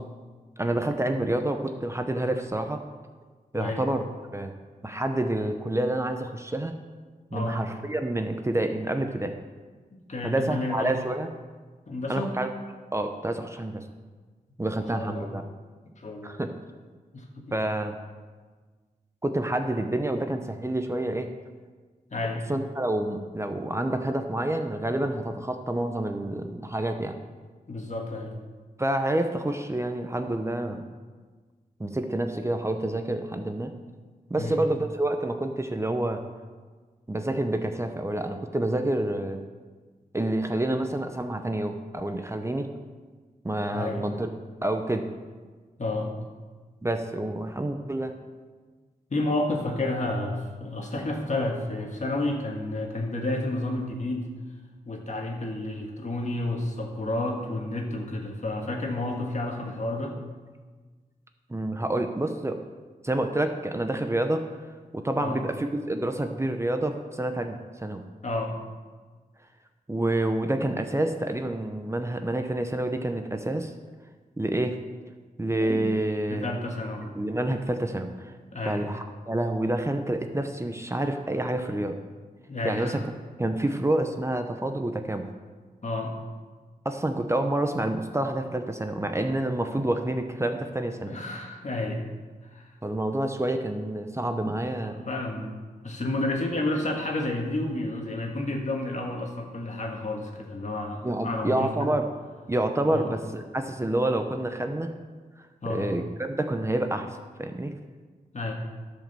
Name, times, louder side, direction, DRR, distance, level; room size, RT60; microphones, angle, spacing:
voice 1, 0.6-2.8 3.5-4.0 4.3-4.5 4.8-6.7 7.3-9.3 10.2-11.3 12.1-12.5 12.9-13.8 14.6-15.4 16.2-16.5 17.5-17.9 19.2-21.3 22.5-27.2 28.8-30.8 31.8-33.7 34.3-36.2 37.1-39.4 40.1-42.7 43.4-44.3 44.6-45.1 46.8-48.1 61.5-62.6 63.0-64.5 64.9-68.0 69.9-73.7 74.4-74.8 75.4-76.5 77.1-78.3 78.6-81.9 82.6-83.0 83.4-85.3 86.8-91.1 92.8-94.9 101.0-102.1 102.5-104.9 105.7-107.1 107.4-107.7, right 1 dB, 20° right, 5 dB, 0.7 m, -28 dB
voice 2, 9.9-10.9 11.9-12.3 14.7-15.3 16.0-16.4 17.1-17.4 22.1-22.4 27.7-28.3 34.4-34.6 43.7-44.0 45.8-46.1 49.1-54.3 54.8-60.2 65.2-65.4 68.2-68.6 76.3-77.1 78.5-78.8 82.5-83.0 85.8-86.1 91.0-92.0 92.4-92.7 94.4-94.5 95.0-95.6 95.8-101.7 102.9-103.1 105.6-105.9 108.3-108.5, left 2 dB, 50° left, 1 dB, 1.7 m, -31 dB
11.0 x 5.1 x 6.8 m, 1.4 s
wide cardioid pair, 70°, 15 cm